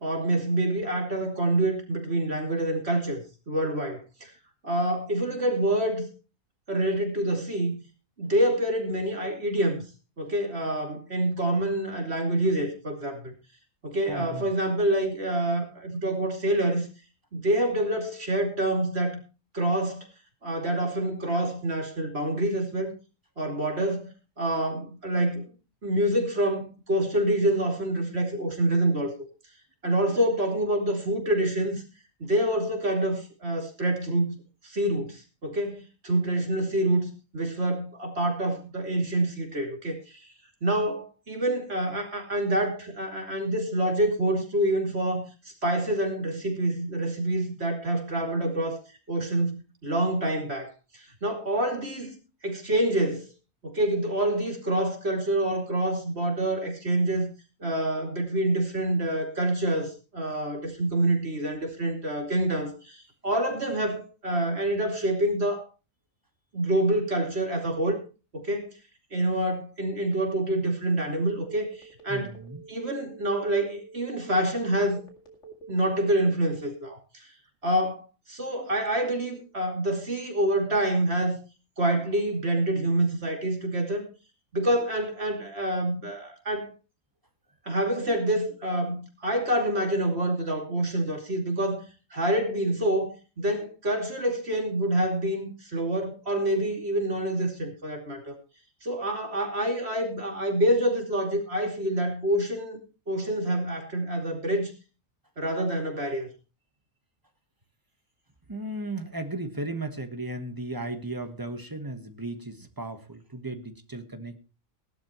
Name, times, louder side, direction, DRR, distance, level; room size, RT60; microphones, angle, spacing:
voice 1, 0.0-4.3 4.6-6.1 6.7-7.8 8.2-9.9 10.2-13.3 13.8-16.9 17.3-19.2 19.5-20.0 20.4-22.9 23.4-25.5 25.8-29.1 29.8-31.8 32.2-34.4 34.6-40.3 40.6-48.8 49.1-52.2 52.4-53.3 53.6-57.3 57.6-65.7 66.5-68.0 68.3-68.7 69.1-72.4 72.7-75.0 75.7-77.3 77.6-81.4 81.8-84.1 84.5-86.7 87.6-91.8 92.1-98.3 98.8-102.8 103.1-104.7 105.4-106.3, right 1 dB, 50° right, 3 dB, 3.0 m, -27 dB
voice 2, 14.1-14.5 72.1-72.6 108.5-114.4, right 2 dB, 15° right, 8 dB, 1.2 m, -35 dB
Telephone, 71.3-76.5, right 4 dB, 60° left, 2.6 m, -47 dB
17.5 x 12.0 x 3.0 m, 0.31 s
omnidirectional pair, 1.4 m